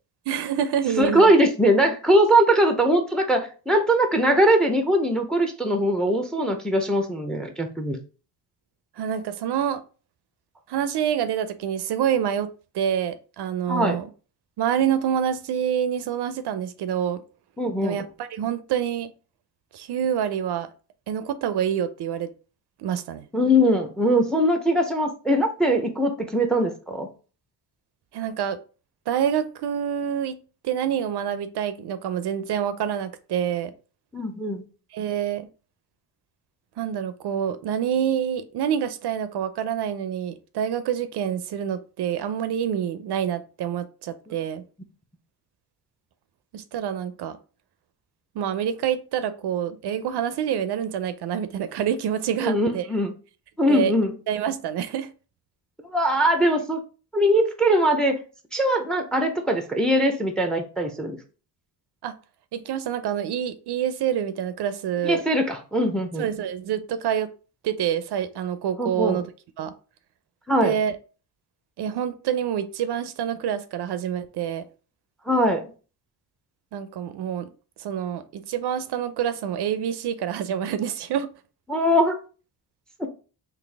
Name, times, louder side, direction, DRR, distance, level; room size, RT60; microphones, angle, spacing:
voice 1, 0.3-1.3 9.0-9.8 10.7-14.1 14.6-17.2 17.8-19.1 19.7-20.7 21.1-22.3 22.8-23.3 28.1-28.6 29.1-30.4 30.6-33.7 34.9-35.5 36.8-44.6 46.5-47.4 48.3-52.8 53.7-53.9 54.3-55.1 62.0-62.2 62.5-65.2 66.2-67.3 67.6-69.2 69.6-69.7 70.6-71.0 71.8-74.7 76.7-77.5 77.8-81.3, right 9 dB, 65° right, 12 dB, 0.5 m, -27 dB
voice 2, 1.0-8.0 13.7-14.0 17.6-18.0 23.3-27.1 34.1-34.6 44.3-44.4 52.4-53.1 53.6-54.1 55.9-56.8 57.1-58.2 58.5-61.2 65.0-66.2 68.8-69.2 70.5-70.8 75.3-75.7 81.7-82.2 83.0-83.1, equal, ahead, 6 dB, 0.5 m, -21 dB
4.0 x 2.8 x 3.3 m, 0.36 s
cardioid pair, 125°, 44 cm